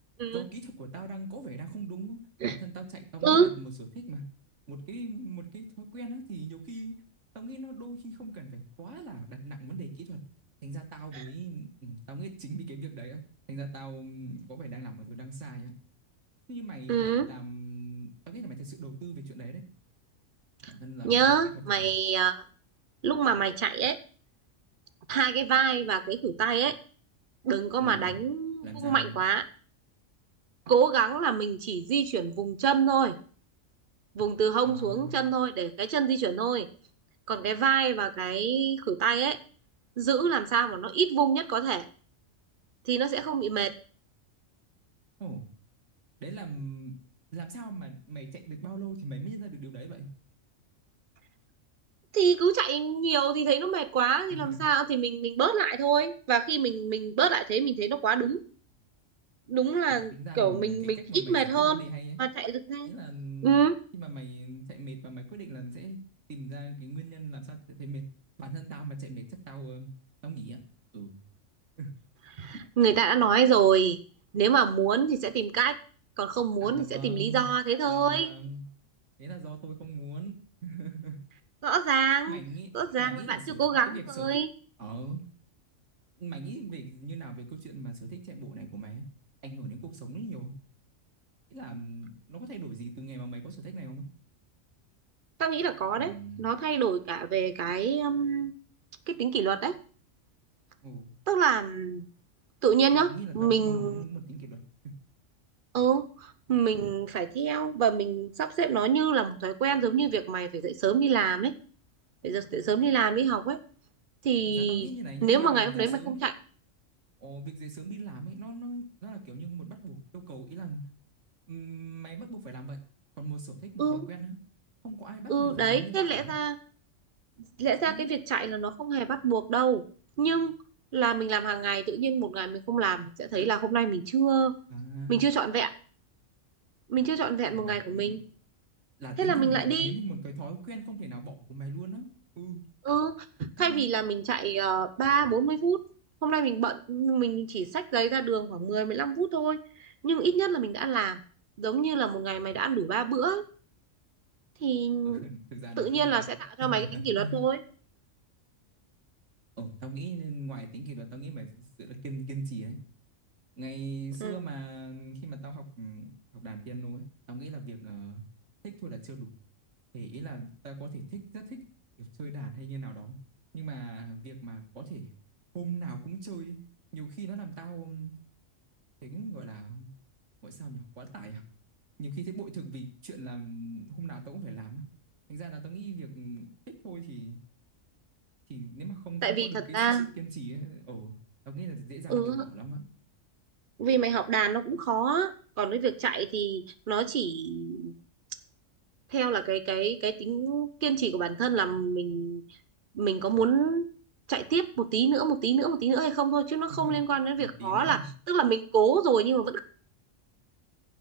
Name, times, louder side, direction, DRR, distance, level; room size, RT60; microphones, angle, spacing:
voice 1, 0.3-4.2 4.7-6.9 7.4-10.2 10.6-13.2 13.5-15.7 16.5-19.6 20.7-21.3 21.7-21.8 27.8-28.2 28.6-29.2 34.6-35.3 45.2-45.5 46.2-47.0 47.3-50.1 54.3-54.7 60.1-62.2 62.9-63.6 63.9-66.0 66.3-68.0 68.4-69.9 70.2-70.6 70.9-71.2 71.8-71.9 76.6-77.5 77.8-78.7 79.2-80.4 80.6-81.2 82.3-82.7 83.0-84.4 84.8-85.2 86.2-89.1 89.4-90.5 91.5-94.1 96.0-96.4 100.8-101.2 103.1-104.6 114.5-116.2 117.2-120.9 121.5-122.8 123.2-124.4 124.8-126.3 127.9-128.1 134.7-135.2 137.5-138.3 139.0-142.1 142.4-142.6 143.6-143.9 155.0-156.3 156.6-157.4 159.6-162.8 163.6-168.2 168.6-169.3 169.9-171.6 172.0-173.2 173.5-175.1 175.5-176.6 176.9-178.1 179.0-179.9 180.4-181.4 182.0-184.8 185.3-187.4 188.5-191.2 191.5-192.9 206.7-208.1, right 3 dB, 65° right, 6 dB, 1.9 m, -39 dB
voice 2, 16.9-17.3 21.0-22.4 23.0-24.0 25.1-26.7 27.4-29.4 30.7-33.2 34.1-36.7 37.3-39.4 40.0-41.8 42.9-43.7 52.1-58.4 59.5-61.8 62.2-62.9 63.4-63.7 72.4-74.0 74.3-75.8 76.2-78.3 81.6-82.4 82.7-84.5 95.4-98.5 99.1-99.8 101.3-102.0 102.6-104.0 105.7-111.5 112.2-113.6 114.2-114.9 115.2-116.3 123.8-124.1 125.3-126.6 127.6-129.8 130.2-130.6 130.9-134.5 135.1-135.7 136.9-138.2 139.2-139.9 142.9-143.1 143.4-145.8 146.2-149.6 150.0-151.2 151.6-153.4 154.6-155.2 155.8-157.6 164.2-164.4 189.2-190.1 192.1-192.4 193.8-197.9 199.1-202.4 202.9-203.9 204.3-208.0 208.3-209.6, right 7 dB, 45° right, 12 dB, 0.9 m, -26 dB
10.0 x 7.1 x 5.6 m, 0.41 s
omnidirectional pair, 1.3 m